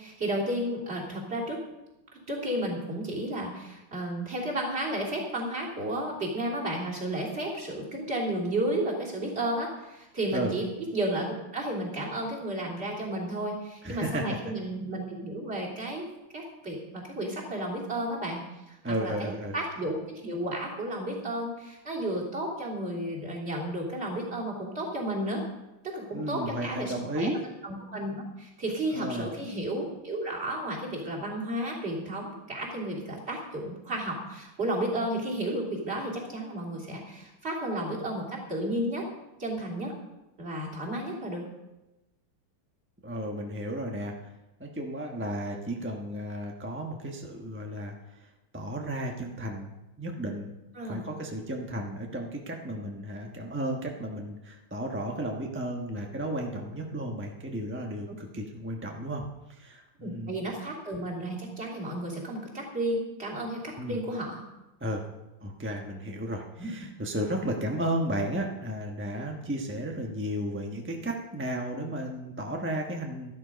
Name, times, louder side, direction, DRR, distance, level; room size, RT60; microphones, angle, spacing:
voice 1, 0.0-1.6 2.1-10.7 10.9-16.1 16.3-18.4 18.7-25.4 25.8-27.3 27.6-39.0 39.4-39.9 40.4-41.4 50.8-51.0 60.0-64.4 66.6-66.7, right 1 dB, 30° right, -1 dB, 3.4 m, -32 dB
voice 2, 13.8-14.4 18.8-19.5 26.1-27.4 28.9-29.3 43.0-44.1 44.6-49.7 50.0-50.5 50.8-60.4 63.8-64.0 64.8-65.0 65.4-73.3, right 1 dB, 10° right, 1 dB, 0.7 m, -33 dB
13.0 x 12.0 x 5.2 m, 0.99 s
omnidirectional pair, 2.4 m